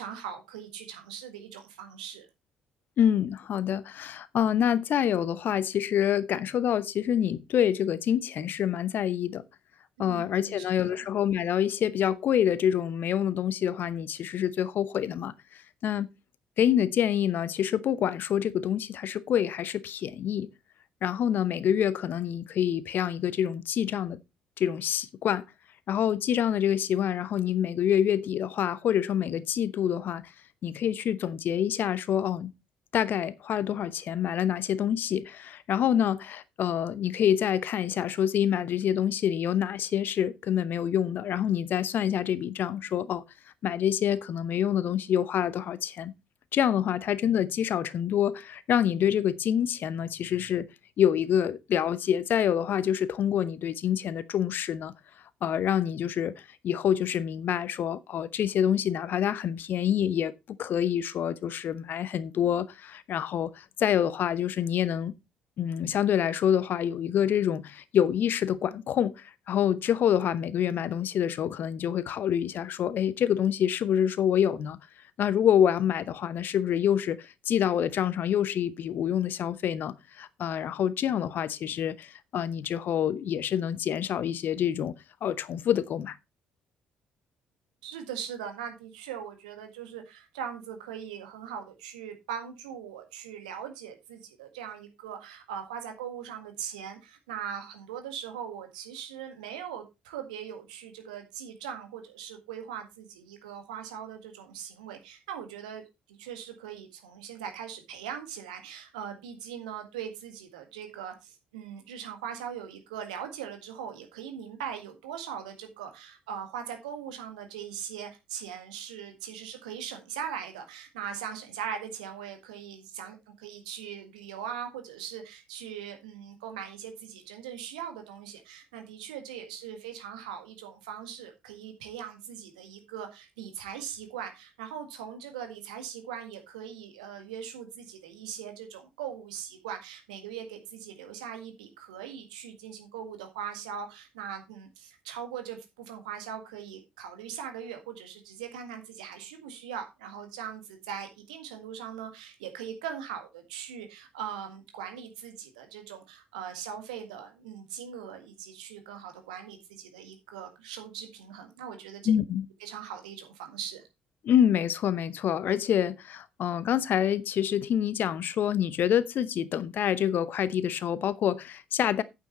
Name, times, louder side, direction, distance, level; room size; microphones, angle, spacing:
voice 1, 0.0-2.3 10.0-11.1 87.8-105.8 106.1-162.1 162.6-163.8, right 8 dB, 75° right, 1.7 m, -40 dB
voice 2, 3.0-9.4 10.0-16.1 16.6-20.5 21.0-24.2 24.6-25.4 25.9-30.2 30.6-32.5 32.9-43.2 43.6-46.1 46.5-50.7 51.0-54.9 55.4-60.3 60.6-65.1 65.6-74.8 75.2-84.9 85.2-86.2 162.1-162.5 164.2-172.0, left 9 dB, 50° left, 0.7 m, -27 dB
8.8 x 7.2 x 4.2 m
figure-of-eight pair, 50°, 4 cm